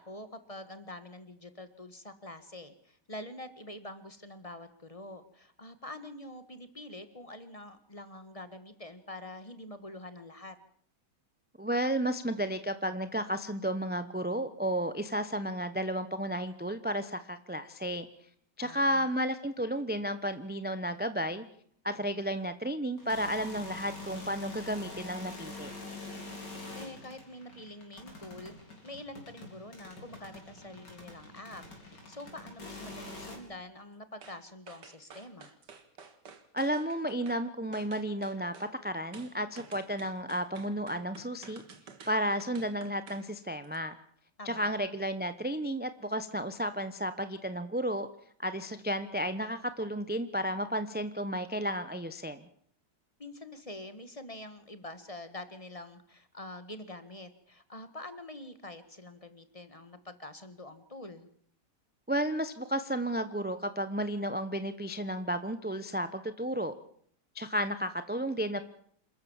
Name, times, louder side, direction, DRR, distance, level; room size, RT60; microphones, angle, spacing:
voice 1, 0.0-10.6 18.6-19.0 26.8-28.6 28.8-35.5 44.4-44.7 53.2-61.3, left 1 dB, 20° left, 11 dB, 1.5 m, -46 dB
voice 2, 11.6-18.1 18.6-21.4 21.8-25.7 36.5-41.6 42.1-44.0 44.4-48.1 48.4-52.5 62.1-66.7 67.3-68.6, equal, 10° right, 11 dB, 0.6 m, -32 dB
sound 1, 23.0-33.4, left 2 dB, 85° left, 5.4 m, -45 dB
sound 2, 34.2-34.4 34.7-37.4 37.7-38.7 39.1-43.3 43.6-43.8, right 5 dB, 80° right, 2.5 m, -51 dB
27.5 x 13.5 x 7.2 m, 0.62 s
omnidirectional pair, 1.9 m